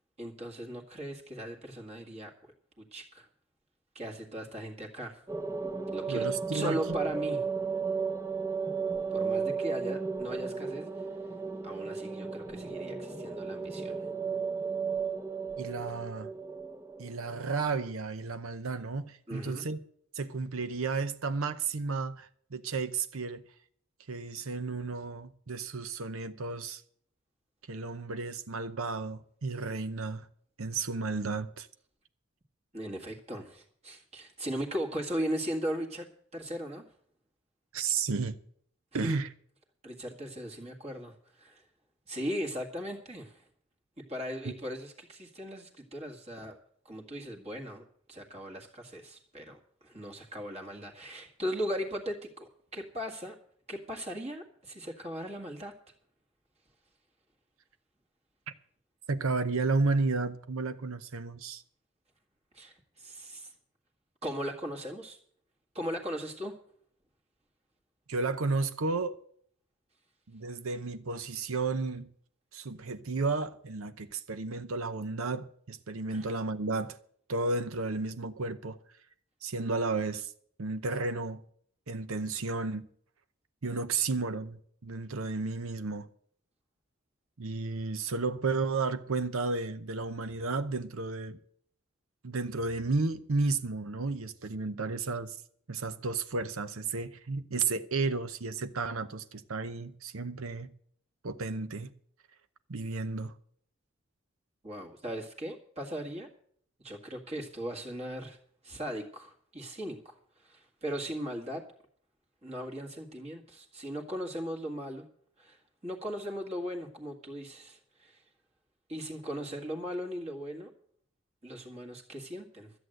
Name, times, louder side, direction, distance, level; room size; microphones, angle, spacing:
voice 1, 0.2-2.3 2.8-3.3 4.0-5.2 5.9-7.4 9.1-10.9 11.6-14.1 19.3-19.6 32.7-36.8 38.9-39.2 39.8-41.6 42.1-43.5 44.1-46.6 46.9-53.4 53.7-55.7 62.5-63.5 64.2-65.2 65.7-66.6 76.1-76.3 104.6-106.3 106.8-108.4 108.6-111.7 112.4-115.0 115.4-118.2 118.9-120.7 121.4-122.7, equal, 30° right, 1.8 m, -38 dB
sound 1, 5.3-17.5, right 5 dB, 15° right, 0.8 m, -34 dB
voice 2, 6.1-6.8 15.6-16.3 17.0-19.8 20.1-23.4 24.1-26.8 27.7-30.3 30.6-31.7 37.7-38.4 38.9-39.3 44.5-44.6 59.1-61.6 68.1-69.2 70.3-72.1 72.5-77.0 77.3-78.8 79.4-80.3 80.6-81.4 81.9-82.9 83.6-86.1 87.4-91.4 92.2-95.4 95.7-100.7 101.2-101.9 102.7-103.3, right 3 dB, 75° right, 0.8 m, -32 dB
13.5 x 7.9 x 7.7 m
head